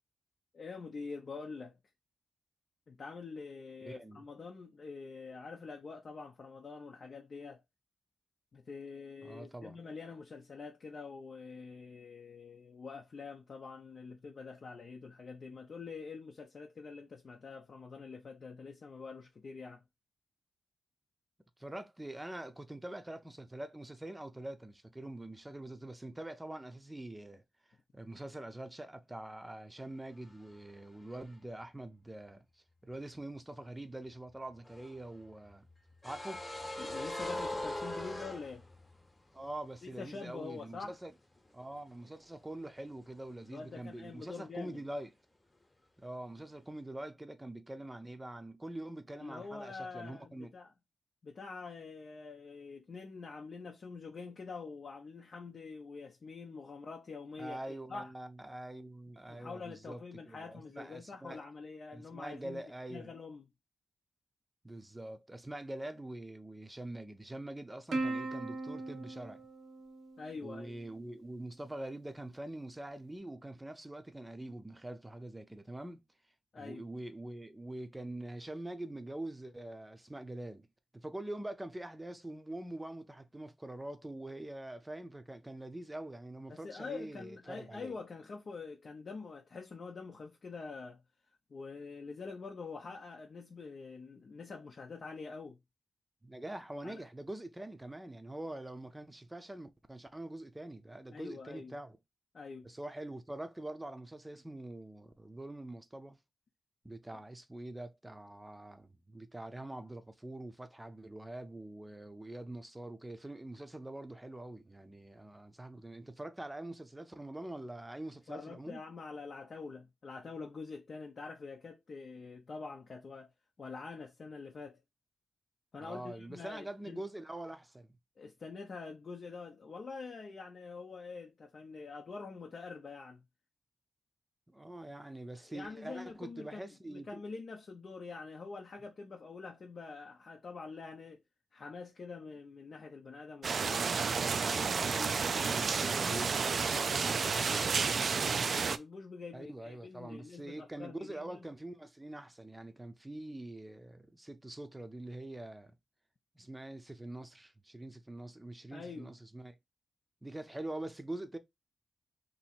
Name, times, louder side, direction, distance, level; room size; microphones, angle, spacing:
voice 1, 0.5-1.8 2.9-7.6 8.5-19.8 36.8-38.6 39.8-40.9 43.5-44.8 49.2-50.7 51.2-58.1 59.3-62.6 62.9-63.4 70.2-70.8 76.5-76.8 86.5-91.0 91.5-95.6 96.8-97.0 101.1-101.7 102.3-102.7 107.1-107.2 118.3-123.3 123.6-124.8 125.7-127.0 128.2-133.2 135.4-141.2 141.5-143.9 144.5-151.4 158.7-159.1, left 4 dB, 55° left, 0.6 m, -46 dB
voice 2, 3.8-4.2 9.2-9.8 21.6-27.4 27.9-32.4 32.8-35.7 36.0-36.4 39.3-41.1 41.5-45.1 46.0-50.5 57.4-61.4 61.9-63.1 64.6-69.4 70.4-76.0 76.6-80.7 80.9-87.9 96.2-102.0 102.6-106.2 106.8-118.8 125.8-128.0 134.5-137.2 145.3-145.8 149.3-155.8 156.4-159.6 160.2-161.4, right 1 dB, 15° right, 0.6 m, -44 dB
sound 1, 34.6-39.1 39.3-39.5 41.6-42.1 42.3-42.5, left 1 dB, 20° left, 1.0 m, -41 dB
Plucked string instrument, 67.9-70.7, right 2 dB, 80° right, 0.8 m, -39 dB
sound 2, 143.4-148.8, right 5 dB, 60° right, 0.3 m, -31 dB
2.9 x 2.6 x 4.2 m
cardioid pair, 90°, 0 cm